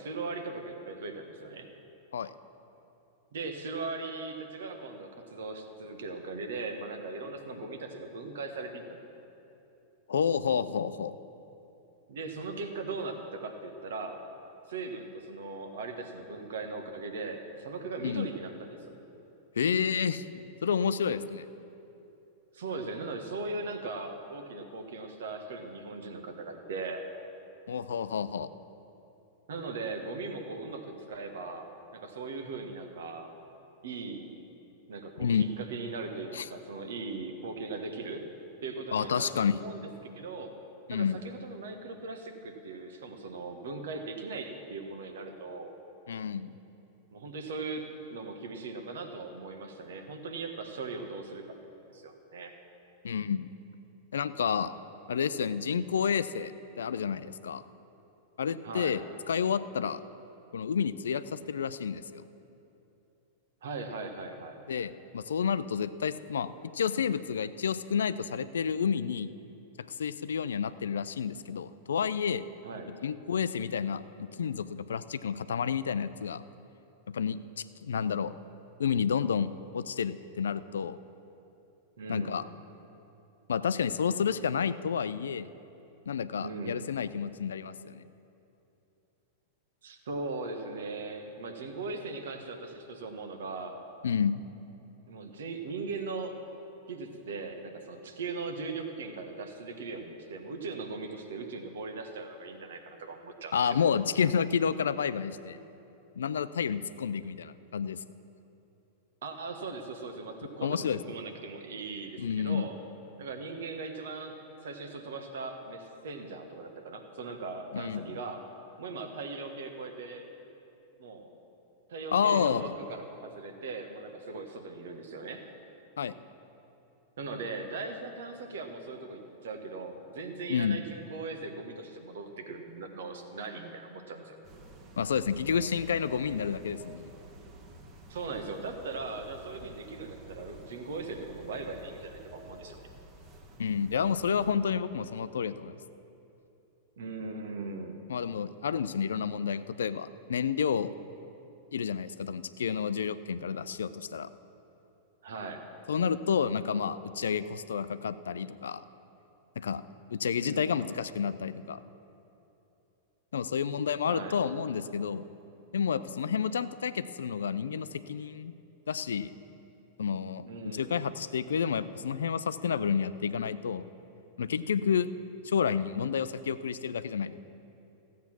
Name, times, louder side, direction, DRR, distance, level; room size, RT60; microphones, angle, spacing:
voice 1, 0.0-1.7 3.3-8.8 12.1-14.2 14.7-18.9 22.5-27.0 29.5-33.3 33.8-34.3 34.9-38.3 38.6-39.9 40.2-40.5 40.9-45.8 47.1-51.4 51.9-52.5 58.6-59.0 63.6-64.6 72.6-72.9 82.0-82.4 86.4-86.8 89.8-93.8 95.1-96.3 96.9-103.8 109.2-112.7 113.2-118.4 118.8-120.3 121.0-121.3 121.9-125.4 127.2-134.3 138.1-142.8 147.0-148.0 155.2-155.6 160.4-160.8 164.1-164.4 170.4-171.0, right 3 dB, 70° right, 5 dB, 1.4 m, -39 dB
voice 2, 10.1-11.2 18.0-18.3 19.6-20.2 20.6-21.5 27.7-28.5 35.2-35.4 36.3-36.5 38.9-39.6 40.9-41.2 46.1-46.5 53.0-53.5 54.1-54.7 55.1-57.6 58.4-59.0 59.3-60.0 60.5-62.2 64.7-69.3 70.0-72.4 73.0-76.4 77.1-77.5 77.8-78.3 78.8-81.0 82.1-82.4 83.5-85.5 86.1-88.0 94.0-94.4 103.5-105.6 106.2-108.0 110.6-111.0 112.2-112.7 117.7-118.2 122.1-122.7 126.0-126.1 130.5-130.8 135.0-137.1 143.6-145.7 148.1-150.9 151.7-154.3 155.9-158.8 159.6-159.8 160.1-161.8 163.3-165.2 165.7-168.5 168.9-169.3 170.0-170.5 170.7-173.8 174.4-175.1 175.4-177.4, left 7 dB, 75° left, 14 dB, 0.4 m, -30 dB
sound 1, 134.4-144.5, right 2 dB, 35° right, 1.5 m, -50 dB
14.5 x 8.3 x 6.0 m, 2.9 s
figure-of-eight pair, 95°, 0 cm